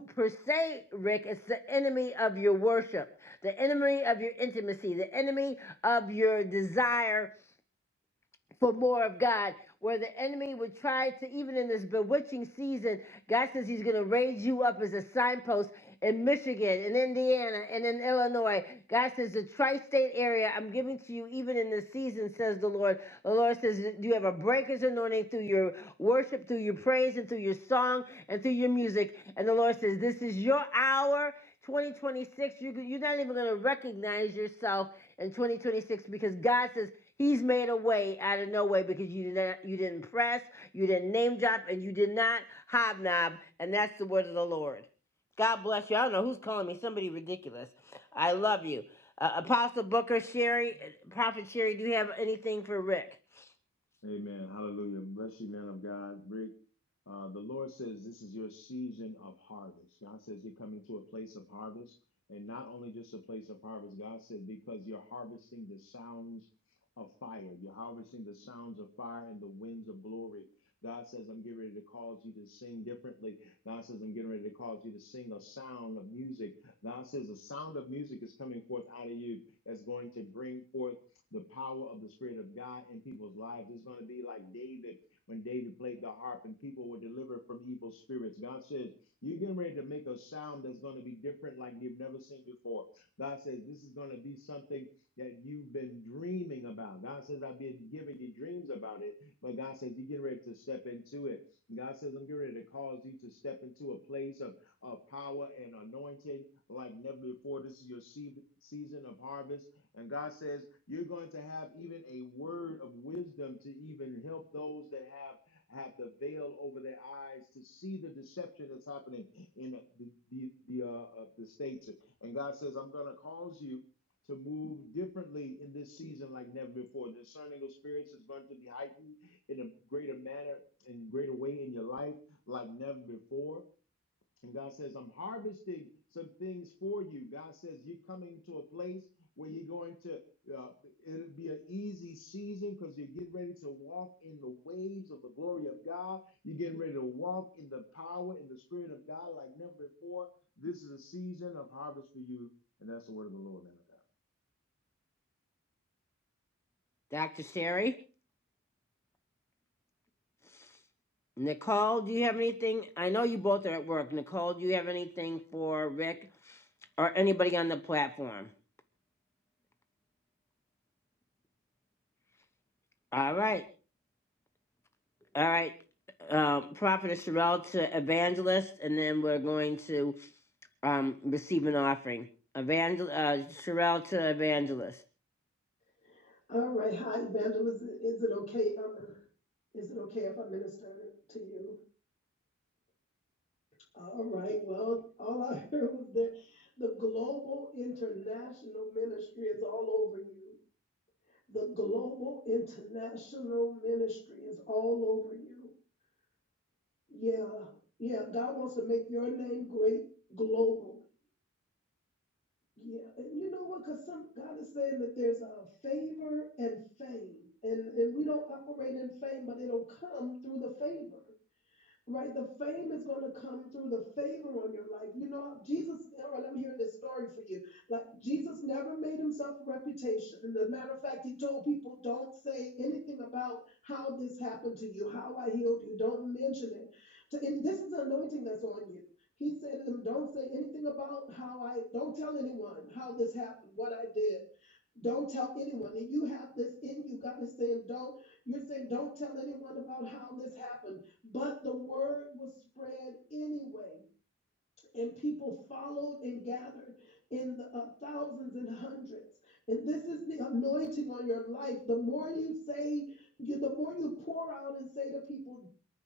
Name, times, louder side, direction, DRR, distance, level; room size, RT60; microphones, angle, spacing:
voice 1, 0.0-7.3 8.6-9.5 9.8-31.3 31.6-36.9 37.2-44.8 45.4-47.7 47.9-48.8 49.2-53.1 53.4-53.5 157.1-157.9 161.4-166.2 166.5-166.6 167.0-168.5 173.1-173.6 175.3-175.7 176.2-180.3 180.8-182.3 182.5-185.0, left 1 dB, 10° left, 11 dB, 0.9 m, -30 dB
voice 2, 54.0-56.5 57.1-61.9 62.3-66.5 67.0-70.5 70.8-79.4 79.6-81.0 81.3-85.0 85.3-94.9 95.2-101.4 101.7-109.6 109.9-123.8 124.3-133.6 134.4-139.1 139.4-140.2 140.5-150.3 150.6-152.5 152.8-154.0, left 2 dB, 75° left, 6 dB, 1.7 m, -42 dB
voice 3, 186.1-189.2 189.7-191.8 193.9-200.6 201.5-205.7 207.1-207.7 208.0-211.0 212.8-221.2 222.1-239.0 239.4-254.0 254.9-265.7, left 1 dB, 30° left, -5 dB, 5.3 m, -36 dB
28.5 x 9.6 x 4.7 m, 0.37 s
head